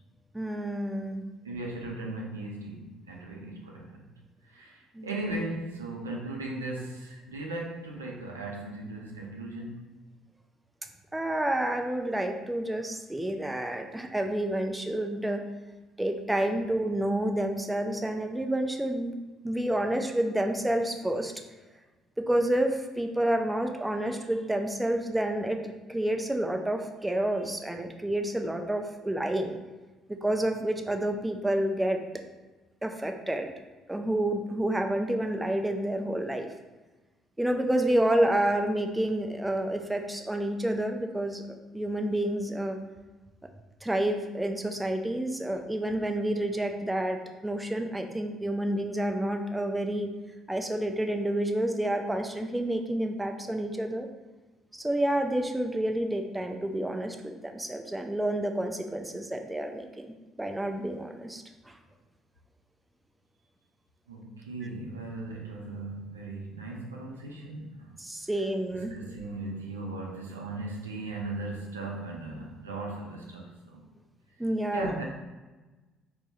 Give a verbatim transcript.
Mm, Maybe I should have done my PhD that way. It could have helped. yeah. Anyway, so concluding this, do you like to like uh, add something to this conclusion? Uh, I would like to just say that everyone should uh, take time to know themselves and everyone should be honest with themselves first. Because if people are not honest with themselves, then it creates a lot of chaos and it creates a lot of lying, because of which other people get affected who, who haven't even lied in their whole life, you know, because we all are making uh, effects on each other, because human beings uh, thrive in societies. Uh, even when we reject that notion, I think human beings are not uh, very isolated individuals. They are constantly making impacts on each other. So yeah, they should really take time to be honest with themselves and learn the consequences that they are making by not being honest. Okay, well, it was a very nice conversation Same. discussing with you about this honesty and other stuff and uh, lots of stuff. So, yeah, Yeah. that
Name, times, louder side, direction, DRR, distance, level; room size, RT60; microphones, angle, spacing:
voice 1, 0.3-1.2 4.9-5.1 11.1-15.4 16.0-19.2 19.4-21.3 22.2-29.6 30.1-32.0 32.8-33.5 33.9-36.5 37.4-41.4 41.7-42.8 43.8-50.1 50.5-54.1 54.7-60.1 60.4-61.8 68.0-69.0 74.4-74.9, right 1 dB, 10° right, 4 dB, 0.4 m, -29 dB
voice 2, 1.4-4.1 4.4-9.8 64.1-68.0 68.2-68.5 68.9-73.8 74.7-75.0, right 2 dB, 85° right, -1 dB, 0.4 m, -37 dB
4.4 x 2.0 x 2.7 m, 1.2 s
hypercardioid pair, 55°, 0 cm